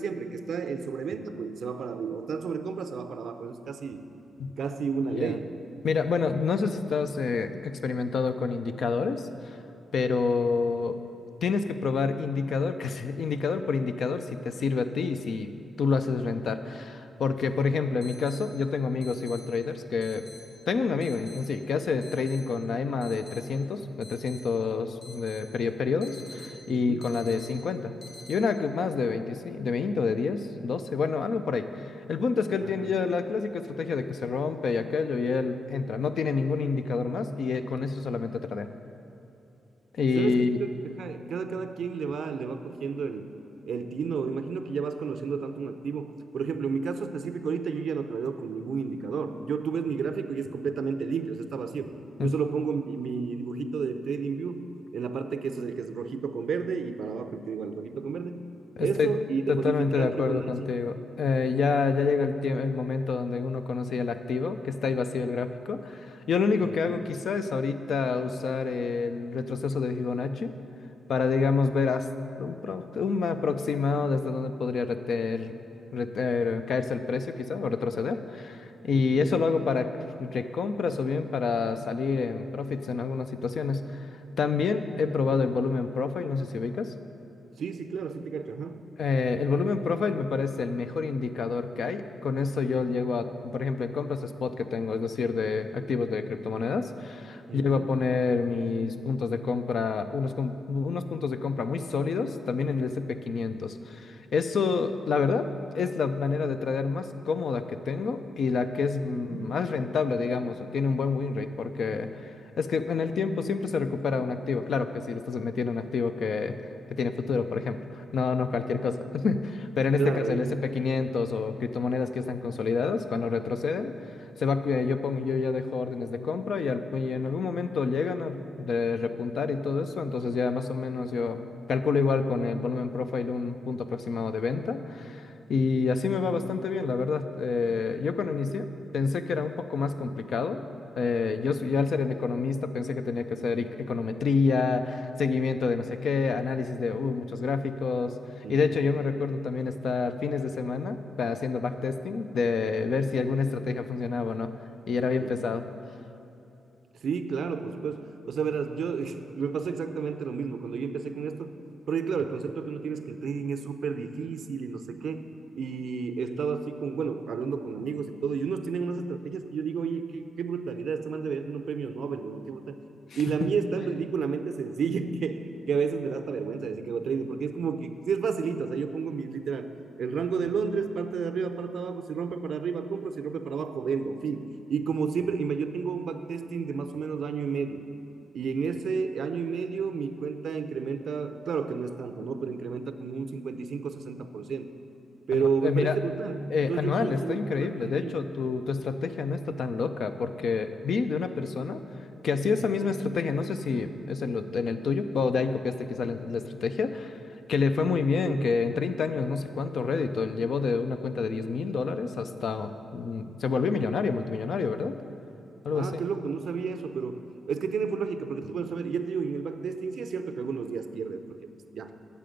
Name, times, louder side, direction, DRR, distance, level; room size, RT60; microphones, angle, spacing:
voice 1, 0.0-4.0 4.6-5.5 26.7-27.1 32.6-32.9 40.2-40.4 40.8-43.3 43.6-51.9 52.2-54.7 54.9-58.4 58.8-60.8 66.6-67.0 78.9-79.3 87.6-88.8 97.5-97.9 109.1-109.6 120.0-120.7 135.5-135.9 148.4-148.8 155.2-155.4 157.0-161.6 161.9-165.3 165.5-172.8 173.2-179.7 180.0-187.8 188.3-194.7 195.3-198.2 202.6-202.7 207.8-207.9 208.3-208.5 215.7-221.4 221.7-222.0, right 5 dB, 75° right, 9 dB, 0.5 m, -31 dB
voice 2, 5.8-9.6 9.9-11.0 11.4-15.5 15.8-20.3 20.7-27.9 28.3-38.7 39.9-40.6 52.2-52.4 58.8-59.2 59.5-70.5 71.1-72.1 72.4-75.5 75.9-79.9 80.2-86.9 89.0-105.5 105.7-112.3 112.6-116.6 116.9-123.9 124.4-131.4 131.7-140.6 141.0-154.5 154.9-155.6 173.1-173.5 195.3-196.0 196.5-201.8 202.2-207.2 207.5-214.9 215.6-216.0, left 5 dB, 70° left, 9 dB, 0.4 m, -28 dB
sound 1, 17.4-17.5 18.0-18.4 19.0-19.4 20.0-20.4 21.0-21.4 22.0-22.4 23.0-23.4 24.0-24.4 25.0-25.4 26.0-26.6 27.0-27.5 28.0-28.3, left 2 dB, 50° left, 1.9 m, -47 dB
9.2 x 6.8 x 5.1 m, 2.8 s
cardioid pair, 75°, 0 cm